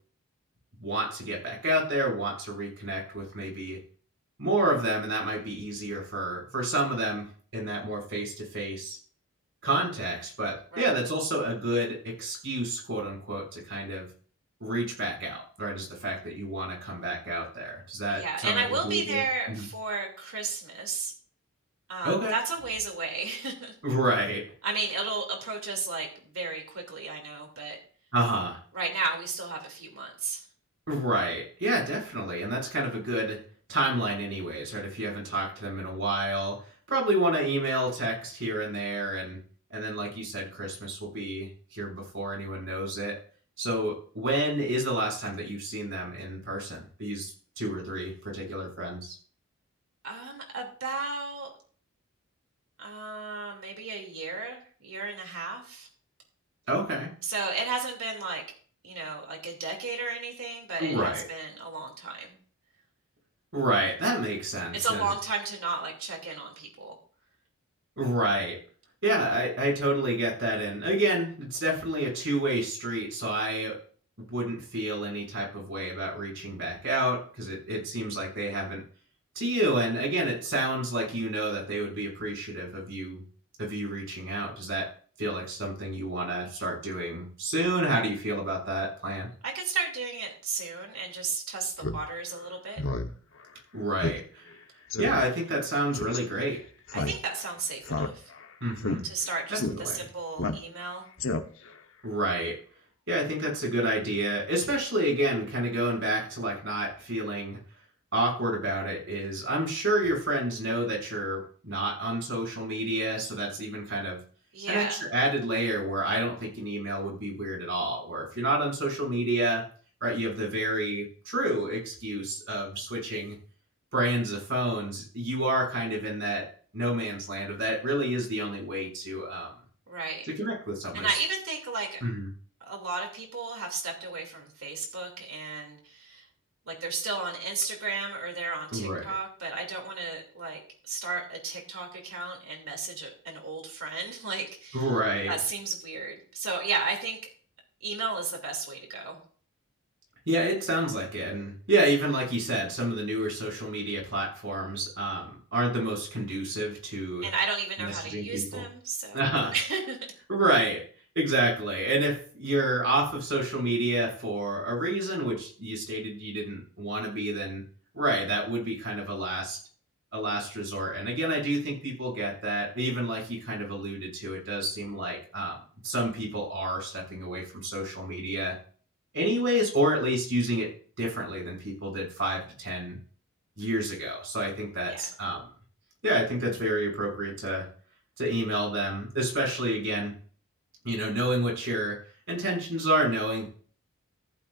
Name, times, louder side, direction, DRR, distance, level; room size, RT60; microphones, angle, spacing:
voice 1, 0.8-3.8 4.4-7.3 7.5-9.0 9.6-14.1 14.6-19.2 19.5-19.6 22.0-22.3 23.8-24.5 28.1-28.6 30.9-33.4 33.7-39.4 39.7-43.2 43.6-49.2 56.7-57.1 60.8-61.2 63.5-65.1 68.0-68.6 69.0-73.8 74.3-78.8 79.3-83.2 83.6-84.9 85.2-89.3 93.7-94.4 95.0-96.6 98.6-99.1 99.5-100.0 102.0-102.6 103.1-107.6 108.1-114.2 114.7-119.7 120.0-123.3 123.9-126.5 126.7-129.5 130.2-131.2 132.0-132.3 138.7-139.1 144.7-145.3 150.3-157.3 157.8-158.6 159.1-159.6 160.3-160.9 161.1-167.6 167.9-169.6 170.1-175.6 175.8-178.6 179.1-183.0 183.6-185.5 186.0-187.7 188.2-190.1 190.8-192.0 192.3-193.5, right 1 dB, 60° right, -1 dB, 6.2 m, -29 dB
voice 2, 18.1-21.1 21.9-23.7 24.6-27.8 28.7-30.4 50.0-51.5 52.8-55.9 57.2-58.4 58.8-62.4 64.7-66.9 89.4-92.8 96.9-98.2 99.0-101.1 114.5-115.0 129.9-130.2 130.9-132.0 132.7-136.2 136.7-140.6 140.9-144.9 145.3-147.2 147.8-149.2 157.2-159.2 159.5-160.0 184.8-185.1, right 4 dB, 85° right, 1 dB, 2.9 m, -33 dB
Speech synthesizer, 91.8-92.0 92.4-92.5 92.8-93.1 93.4-93.5 94.0-94.2 94.5-94.6 94.9-95.2 95.9-96.2 96.9-97.5 97.8-98.4 98.8-99.0 99.6-99.7 100.4-100.9 101.2-101.7, left 2 dB, 70° left, 1.2 m, -30 dB
14.5 x 12.0 x 2.6 m, 0.43 s
head